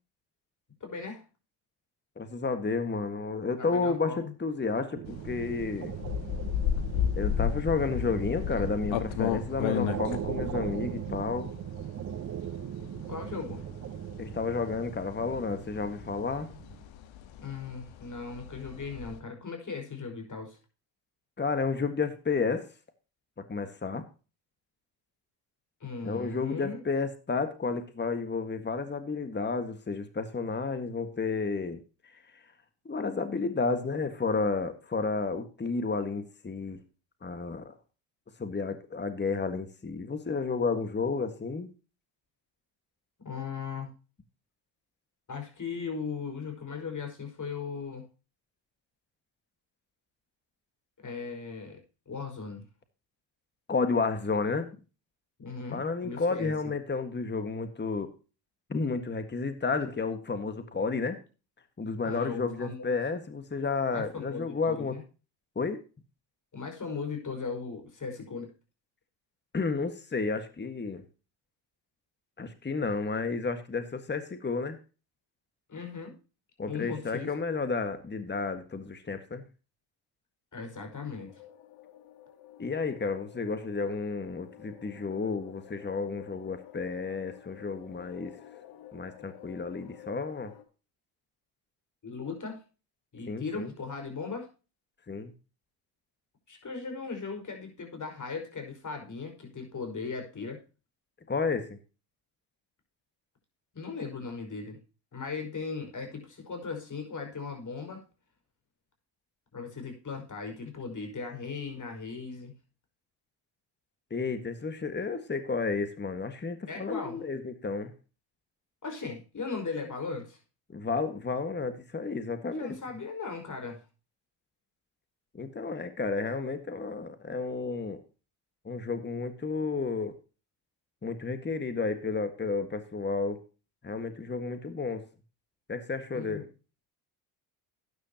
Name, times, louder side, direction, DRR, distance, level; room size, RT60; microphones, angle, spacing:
voice 1, 0.8-1.2 3.6-4.3 13.1-13.6 17.4-20.6 25.8-26.8 43.2-43.9 45.3-48.1 51.0-51.8 52.1-52.6 55.4-56.5 62.0-62.9 63.9-65.0 66.5-68.5 75.7-76.2 76.7-77.3 80.5-81.4 92.0-92.6 93.1-94.5 96.5-100.6 103.7-104.8 105.1-108.1 109.5-112.5 116.7-117.2 118.8-120.4 122.6-123.8 136.1-136.4, left 5 dB, 35° left, 5 dB, 5.4 m, -38 dB
voice 2, 2.2-6.0 7.1-11.5 14.2-16.5 21.4-22.7 23.4-24.1 26.0-32.1 32.8-36.8 37.2-37.7 38.4-41.7 53.7-54.7 55.7-58.1 58.7-61.2 61.8-65.0 65.5-65.8 69.5-71.0 72.4-74.8 76.6-79.4 82.6-88.3 88.9-90.5 93.3-93.7 95.1-95.3 101.3-101.8 114.1-117.9 120.7-122.7 125.3-128.0 128.6-130.1 131.0-133.4 133.8-135.1 135.7-136.5, left 4 dB, 20° left, 9 dB, 1.7 m, -31 dB
sound 1, 4.9-16.8, right 11 dB, 35° right, 0.5 m, -39 dB
sound 2, 5.1-19.2, left 9 dB, 70° left, 1.5 m, -34 dB
sound 3, 81.3-90.6, left 12 dB, 85° left, 1.7 m, -51 dB
12.5 x 9.7 x 2.9 m, 0.33 s
supercardioid pair, 75°, 49 cm